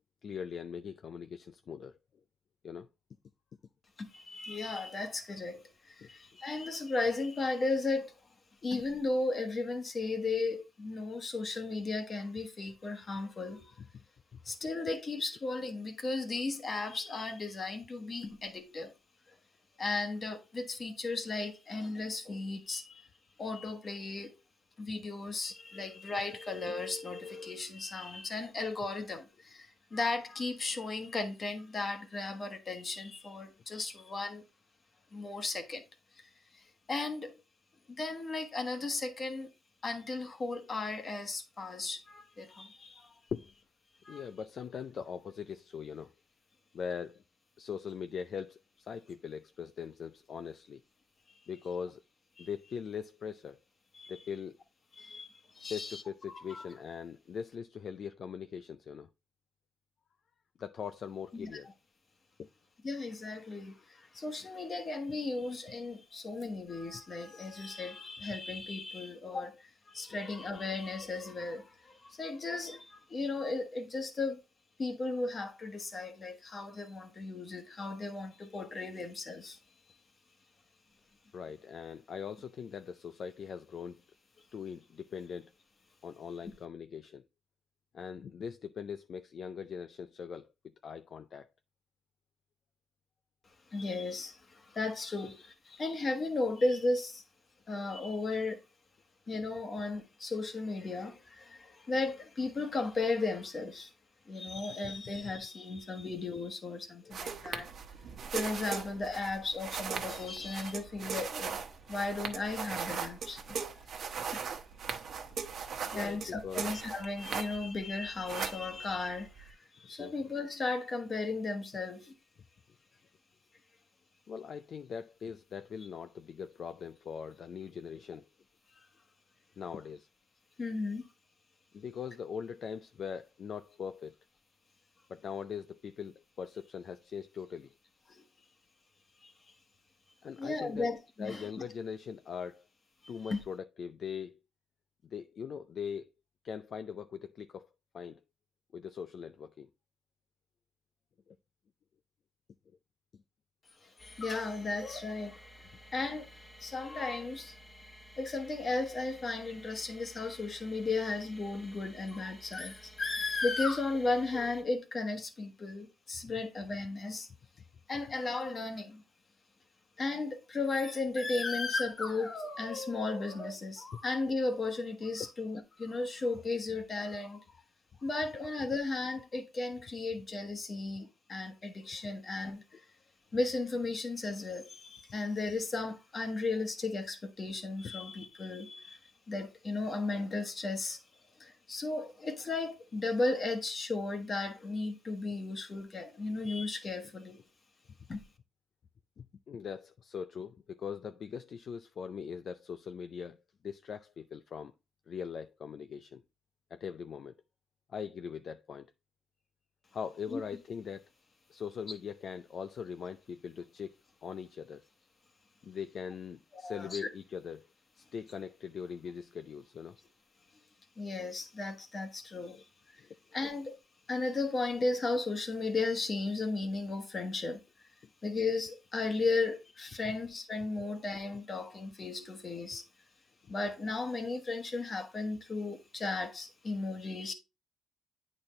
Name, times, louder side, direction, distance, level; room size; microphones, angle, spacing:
voice 1, 0.2-2.0 2.6-2.9 6.0-6.1 43.3-43.5 44.1-46.1 46.7-47.2 47.6-50.8 51.5-52.0 52.4-53.6 54.1-54.6 55.7-59.1 60.6-61.7 62.4-62.5 70.1-70.2 81.3-84.0 84.5-85.5 86.0-87.2 87.9-90.5 90.8-91.5 107.0-107.2 115.9-116.7 120.0-120.1 124.3-128.3 129.6-130.1 131.7-134.2 135.1-137.7 140.2-140.9 141.2-142.6 143.1-144.4 145.1-146.1 146.4-147.7 147.9-148.2 148.7-149.7 151.3-151.4 173.9-174.0 175.2-175.3 187.8-187.9 199.2-203.4 203.6-204.7 205.1-206.2 206.7-207.3 207.9-208.9 209.9-211.1 211.5-214.0 214.2-214.9 215.6-217.7 218.0-220.0 222.5-222.6 223.0-223.1 230.0-230.1, left 7 dB, 55° left, 0.3 m, -41 dB
voice 2, 4.1-8.1 8.6-13.7 14.4-18.9 19.8-23.1 23.4-24.4 24.8-34.4 35.1-35.8 36.2-37.4 37.9-39.5 39.8-43.1 44.0-44.2 51.3-51.4 52.4-52.5 53.9-54.2 55.0-56.0 56.3-56.7 61.3-61.5 62.8-74.4 74.8-79.6 93.7-95.3 95.7-97.2 97.7-98.6 99.3-103.9 104.3-107.7 108.3-111.6 111.9-113.6 114.3-114.4 115.9-122.1 128.7-128.9 130.6-131.1 138.1-138.2 139.2-139.3 140.4-141.6 143.2-143.4 153.8-155.4 155.9-156.3 156.6-157.5 158.2-167.3 167.9-169.0 170.0-177.6 178.0-182.9 183.3-191.0 191.4-197.4 198.1-198.2 210.3-210.4 216.5-217.1 221.0-223.0 223.3-223.8 224.1-227.6 228.2-232.8 233.5-237.3, left 3 dB, 35° left, 1.3 m, -35 dB
sound 1, 107.1-117.8 118.1-119.5, right 6 dB, 60° right, 1.0 m, -39 dB
sound 2, 154.0-164.6, equal, 5° left, 1.1 m, -54 dB
8.8 x 4.1 x 3.1 m
cardioid pair, 90°, 0 cm